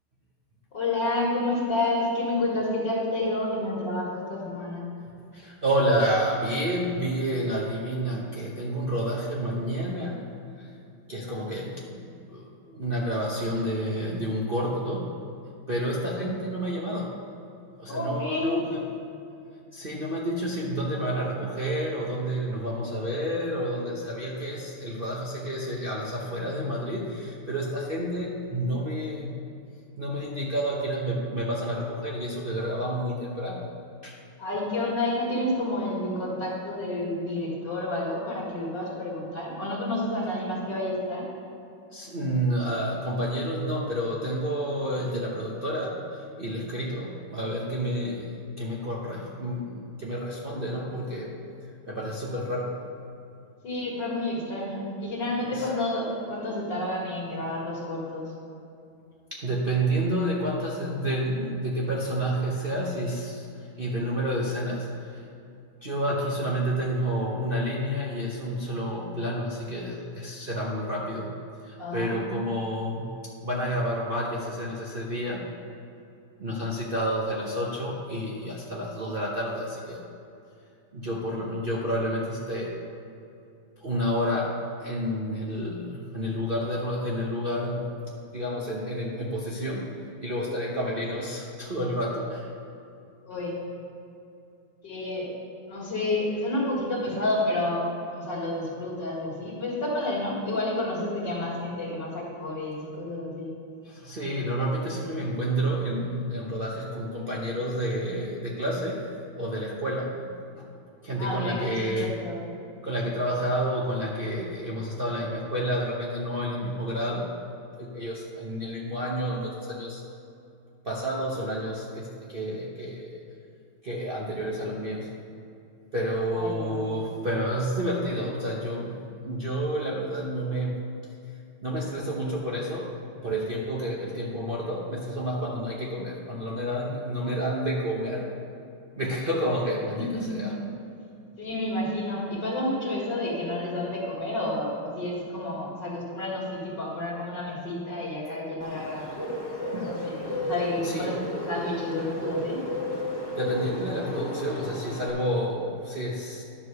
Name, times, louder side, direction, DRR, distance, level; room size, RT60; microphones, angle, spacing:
voice 1, 0.7-4.9 17.9-18.6 34.4-41.2 53.6-58.3 71.8-72.2 93.3-93.6 94.8-95.3 95.7-97.8 98.1-103.5 111.2-112.5 126.3-126.9 139.9-140.4 141.4-149.1 149.8-152.6, left 1 dB, 55° left, -7 dB, 2.2 m, -30 dB
voice 2, 5.3-10.2 10.6-10.7 11.1-15.1 15.7-17.1 17.8-18.9 19.7-29.4 30.0-33.6 34.0-34.1 41.9-51.3 51.9-52.8 55.5-55.7 59.3-63.5 63.8-64.9 65.8-71.3 71.6-73.1 73.4-75.4 76.4-80.0 80.9-82.7 83.8-84.5 84.8-87.9 88.3-89.9 90.2-92.5 103.8-109.0 109.4-110.7 111.0-112.2 112.8-117.3 117.8-120.0 120.8-123.2 123.8-125.1 125.9-130.8 131.6-132.9 133.2-138.3 139.0-140.5 149.7-149.9 150.8-151.1 153.4-156.4, equal, 70° right, -4 dB, 0.5 m, -29 dB
Bird, 148.6-155.1, left 1 dB, 15° left, 1.1 m, -33 dB
11.5 x 4.7 x 6.7 m, 2.6 s
omnidirectional pair, 2.4 m